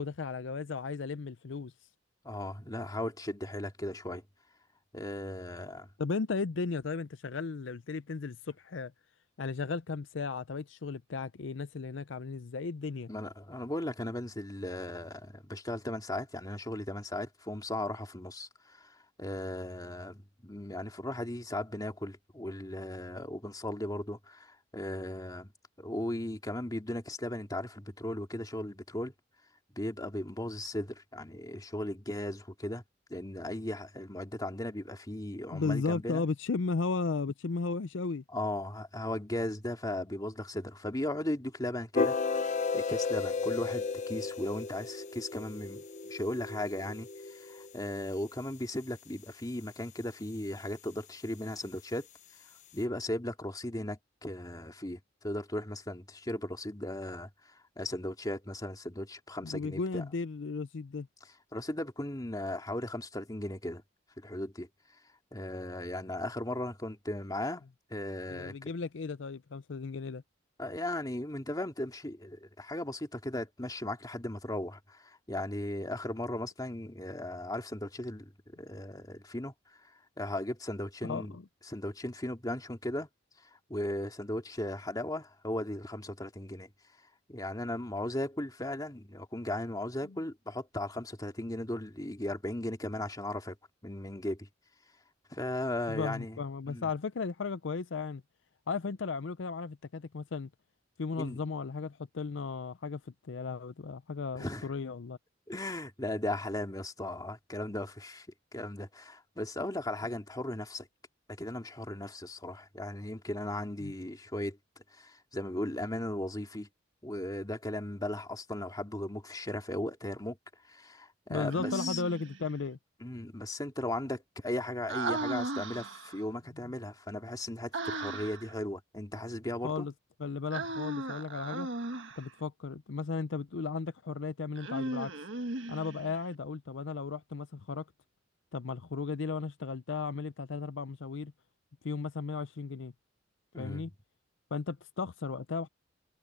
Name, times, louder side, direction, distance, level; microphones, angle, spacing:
voice 1, 0.0-1.7 6.0-8.9 9.4-13.1 35.5-38.2 59.4-61.1 68.3-70.2 81.0-81.4 90.1-90.2 95.9-98.2 98.7-100.5 101.0-105.2 113.8-113.9 121.3-122.8 129.6-129.9 130.2-131.7 132.2-135.1 135.7-137.8 138.5-141.3 141.8-142.9 143.6-143.9 144.5-145.7, left 4 dB, 75° left, 0.5 m, -35 dB
voice 2, 2.2-4.2 4.9-5.9 13.1-25.5 25.8-29.1 29.8-32.8 33.1-36.2 38.3-42.2 42.7-52.1 52.7-60.0 61.5-63.8 64.2-64.7 65.3-67.6 67.9-68.7 70.6-79.5 79.8-81.4 81.7-83.1 83.4-86.7 87.3-93.6 93.8-94.5 95.3-96.4 96.7-96.9 101.1-101.4 104.3-104.7 105.5-108.3 108.5-110.9 111.4-114.6 114.9-116.7 117.0-120.4 120.6-122.0 123.0-129.9 143.5-143.9, left 1 dB, 20° left, 2.5 m, -37 dB
sound 1, 41.9-48.0, left 4 dB, 40° left, 0.8 m, -34 dB
Human voice, 121.5-122.4 124.9-126.2 127.7-128.5 130.5-132.3 134.6-136.2, right 2 dB, 75° right, 1.5 m, -36 dB
head